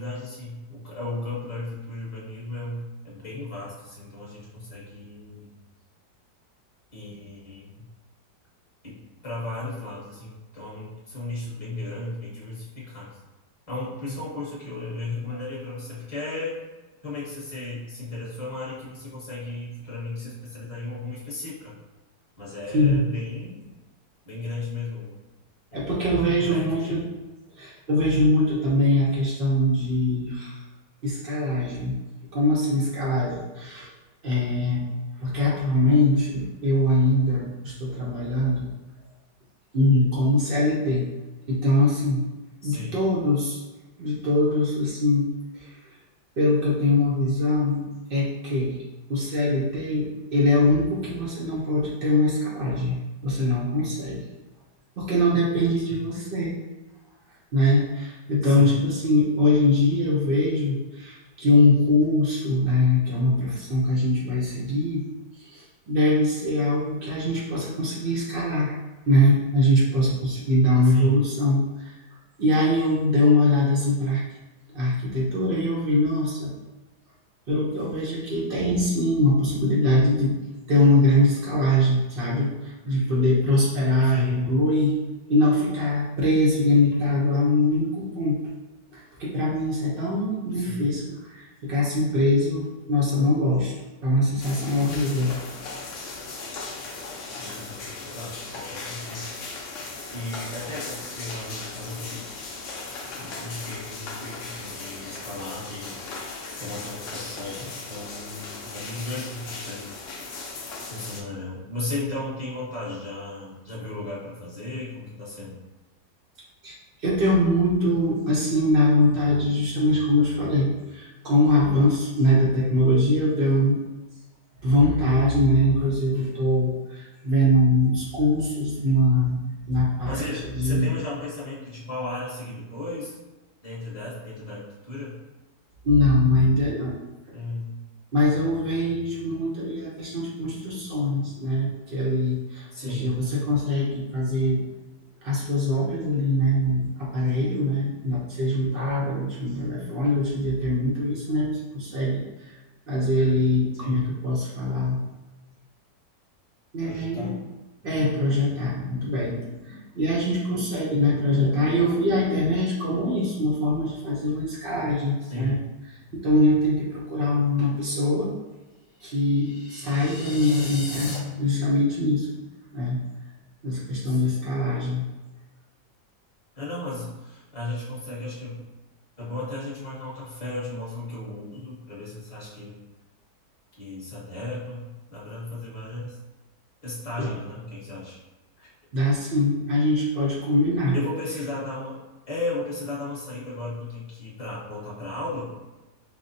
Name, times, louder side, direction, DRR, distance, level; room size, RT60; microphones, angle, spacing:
voice 1, 0.0-5.5 6.9-7.9 8.8-13.2 13.7-16.6 17.0-21.7 22.4-23.6 24.2-25.1 25.7-25.9 26.3-27.1 42.6-43.0 55.8-56.0 58.4-58.8 70.8-71.2 84.0-84.4 90.5-90.9 97.2-99.7 100.1-102.2 103.1-110.0 110.9-115.6 130.1-133.2 133.6-135.2 137.3-137.8 142.7-143.2 153.7-154.1 156.8-157.4 165.2-165.7 174.0-174.5 176.5-178.6 179.2-182.8 183.8-186.2 186.8-188.2 188.6-188.7 190.9-192.0 192.3-195.5, left 2 dB, 30° left, -7 dB, 0.8 m, -35 dB
voice 2, 25.7-27.0 27.6-30.6 31.0-32.0 32.3-33.9 34.2-34.8 35.2-38.7 39.7-41.1 41.5-42.2 42.6-43.6 44.0-45.7 46.4-47.8 48.1-48.8 49.1-54.2 55.0-56.5 57.5-65.0 65.4-68.7 69.1-71.9 72.4-74.2 74.7-76.5 77.5-80.4 80.7-85.0 85.3-88.4 88.9-91.0 91.3-93.7 94.0-95.4 116.6-123.8 124.6-129.4 129.7-130.2 130.5-130.9 135.8-137.0 138.1-144.7 145.2-152.2 152.9-155.0 156.7-157.3 157.8-165.6 166.1-168.3 169.0-172.3 172.7-173.0 173.6-175.0 187.2-187.3 188.9-190.9, left 1 dB, 75° right, -6 dB, 0.5 m, -22 dB
sound 1, 94.4-111.2, left 3 dB, 75° left, 0.7 m, -37 dB
sound 2, 169.1-171.2, left 3 dB, 60° left, 1.1 m, -39 dB
4.9 x 2.1 x 2.6 m, 1.1 s
omnidirectional pair, 1.9 m